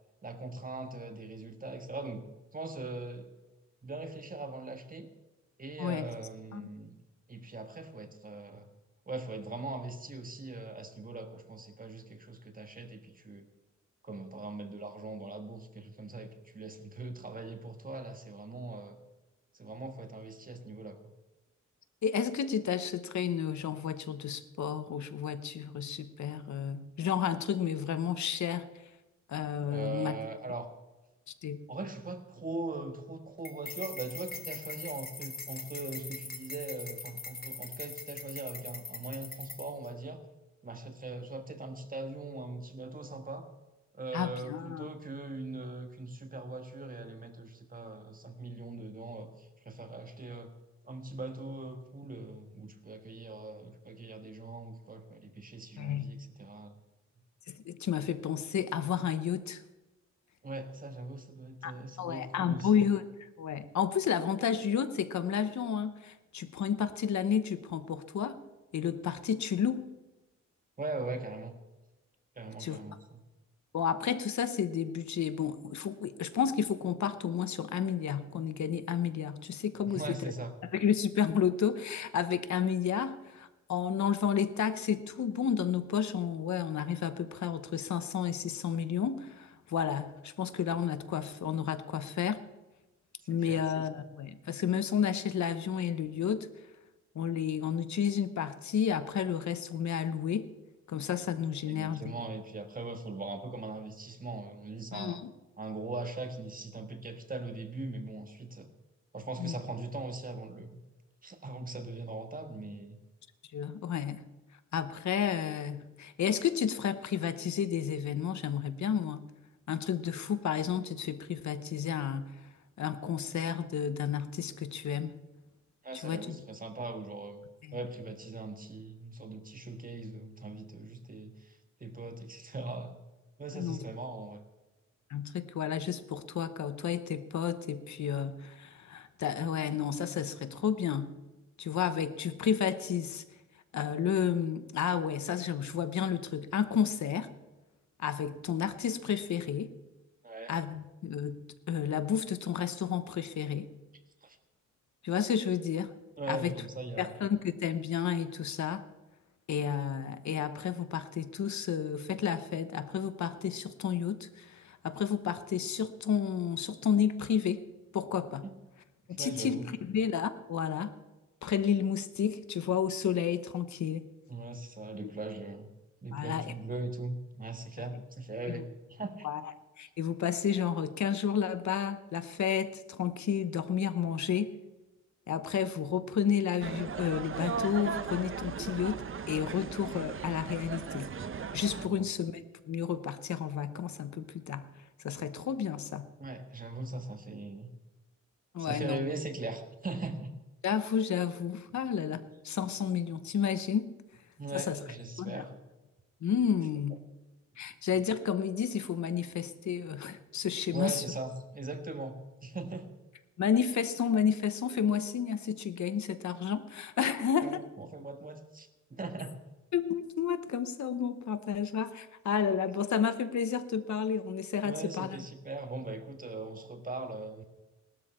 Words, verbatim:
la contrainte euh, des résultats, et cetera. Donc, je pense euh, bien réfléchir avant de l'acheter. Et, Ouais, c'est ça. euh, et puis après, faut être, euh, ouais, faut être vraiment investi aussi euh, à ce niveau-là, quoi. Je pense que c'est pas juste quelque chose que tu achètes et puis tu, comme par exemple mettre de l'argent dans la bourse, quelque chose comme ça, et puis tu laisses un peu travailler pour toi. Là, c'est vraiment, euh, c'est vraiment, faut être investi à ce niveau-là, quoi. Et est-ce que tu t'achèterais une genre voiture de sport ou voiture super, euh, genre un truc mais vraiment cher, euh, mat- Euh, alors, acheté. en vrai, je suis pas trop, euh, trop, trop voiture. Bah, tu vois, quitte à choisir entre, entre euh, ce que tu disais, euh, enfin, entre- en tout cas, quitte à choisir avec un, un moyen de transport, on va dire, je m'achèterais soit peut-être un petit avion ou un petit bateau sympa, Ah euh, plutôt bien. qu'une euh, qu'une super voiture et aller mettre, je sais pas, euh, cinq millions dedans. Euh, je préfère acheter euh, un petit bateau euh, cool euh, où je peux accueillir, euh, je peux accueillir des gens, où je peux, je peux aller pêcher si j'ai envie, Ouais. et cetera. C'est- Tu m'as fait penser avoir un yacht. Ouais, ça, j'avoue, ça doit être, euh, ça doit être Ouais, un cool beau aussi. yacht. Ouais. En plus, l'avantage du yacht, c'est comme l'avion, hein. Tu prends une partie de l'année, tu le prends pour toi, et l'autre partie, tu loues. Ouais, ouais, carrément. Carrément, Tu carrément. vois. Bon, après, tout ça, c'est des budgets. Bon, il faut, oui, je pense qu'il faut qu'on parte au moins sur un milliard, qu'on ait gagné un milliard. Tu sais, comme aux Ouais, c'est États-Unis, ça. avec le super loto, avec un milliard, en enlevant les taxes et tout, bon, dans nos poches, on, ouais, on arrive à peu près entre cinq cents et six cents millions. Voilà, je pense que là, on a de quoi, f- on aura de quoi faire. C'est Mais, clair, c'est euh, clair. ouais, parce que même si on achète l'avion et le yacht, on les, on utilise une partie, après, le reste, on met à louer. Comme ça, ça nous génère des... Exactement. Et puis après, ouais, faut le voir un peu comme un investissement. On me dit, c'est un, Mhm. un gros achat qui nécessite un peu de capital au début, mais bon, ensuite, euh, enfin, je pense que ça prend du temps aussi avant de le, avant que ça devienne rentable, mais Sûr, ouais. Après, euh, et est-ce que tu te ferais privatiser des événements? J'aimerais bien, moi. Un truc de fou, par exemple, tu te fais privatiser un, un concert de- d'un artiste que tu aimes. ouais, Tu ça, vois, j'avoue, tu... ce serait sympa. Ou genre, euh, ouais, privatiser un petit, une sorte de petit showcase où t'invites juste tes, tes potes, et cetera. Ouais, ça, ce Non, serait marrant, en vrai. un truc, voilà, juste pour toi, quand toi et tes potes, et puis, euh, t'as- ouais, non, ça, ça serait trop bien. Tu vois, avec, tu privatises euh, le, ah ouais, ça, je, je vois bien le truc. Un concert avec ton artiste préféré, avec, Ouais. euh, euh, la bouffe de ton restaurant préféré. Tu vois ce que je veux dire? Ouais, ouais, Avec comme toutes ça, il y les a. personnes que tu aimes bien et tout ça. Et, euh, et après, vous partez tous, euh, faites la fête. Après, vous partez sur ton yacht. Après, vous partez sur ton, sur ton île privée. Pourquoi pas? Une Ouais, petite île j'avoue. privée là, voilà, près de l'île Moustique, tu vois, au soleil, tranquille. Ouais, c'est ça, les plages, euh, les plages Voilà. toutes bleues et tout. Ouais, c'est clair, ça fait Et, et rêver. voilà. Et vous passez genre quinze jours là-bas, la fête, tranquille, dormir, manger. Et après, vous reprenez l'avion, euh, le bateau, vous prenez ton petit yacht et retour euh, à la réalité. Juste pour une semaine, pour mieux repartir en vacances un peu plus tard. Ça serait trop bien, ça. Ouais, j'avoue, ça, ça fait, ça Ouais, fait non. rêver, c'est clair. J'avoue, j'avoue. Ah là là, cinq cents millions, t'imagines? Ça, ça Ouais, serait le bonheur. j'espère. Hmm. J'allais dire, comme ils disent, il faut manifester euh, ce schéma Ouais, c'est sur. ça, exactement. Manifestons, manifestons, fais-moi signe hein, si tu gagnes cet argent. Ouais, on fait moite-moite. Moite comme ça, au moins on partagera. Ah là là, bon, ça m'a fait plaisir de te parler. On essaiera de se Ouais, parler. c'était super. Bon, bah écoute, euh, on se reparle. euh,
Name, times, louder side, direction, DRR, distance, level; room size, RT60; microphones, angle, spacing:
voice 1, 0.2-2.3 2.5-3.3 3.8-5.1 5.6-7.0 7.3-8.7 9.1-13.5 14.0-19.0 19.5-21.1 29.7-30.7 31.7-40.2 40.6-43.5 43.9-50.5 50.8-56.8 60.4-62.8 70.8-71.6 72.4-73.2 79.8-80.5 93.2-93.6 101.7-105.2 105.6-108.7 109.1-110.8 111.2-113.0 125.8-127.4 127.7-133.0 133.4-134.4 150.2-150.5 154.2-154.4 156.2-157.1 168.4-168.5 169.2-169.7 174.3-175.7 176.0-179.3 191.9-192.1 196.2-197.7 198.6-200.4 204.4-205.5 210.7-212.9 217.4-219.4 224.6-227.4, right 2 dB, 30° right, 7 dB, 1.5 m, -40 dB
voice 2, 22.0-28.7 29.3-30.2 31.4-31.6 44.1-44.9 55.8-56.2 57.5-59.6 61.6-61.7 62.0-68.4 68.7-69.9 72.6-72.8 73.7-80.3 80.7-92.4 93.3-96.5 97.1-100.5 100.9-102.1 104.9-105.2 109.4-109.6 113.5-114.3 114.7-119.3 119.7-122.3 122.8-125.2 126.0-126.4 127.6-127.8 133.5-133.8 135.1-141.1 141.6-143.2 143.7-147.3 148.0-149.7 150.5-153.7 155.0-155.9 156.3-156.5 157.0-158.8 159.5-167.6 167.9-168.5 169.2-170.9 171.4-174.0 175.0-175.1 176.1-176.5 178.5-178.6 179.2-179.4 179.8-184.5 185.3-191.1 191.5-192.3 192.6-194.7 195.0-196.1 198.5-199.0 200.6-203.9 204.5-204.8 205.2-205.4 206.2-207.0 207.6-211.0 213.4-217.6 219.7-225.2, left 8 dB, 75° left, 13 dB, 1.0 m, -31 dB
sound 1, 33.5-39.9, left 3 dB, 30° left, 1.6 m, -42 dB
sound 2, 186.6-191.9, right 6 dB, 45° right, 0.8 m, -37 dB
18.0 x 12.5 x 4.4 m, 1.1 s
cardioid pair, 100°, 29 cm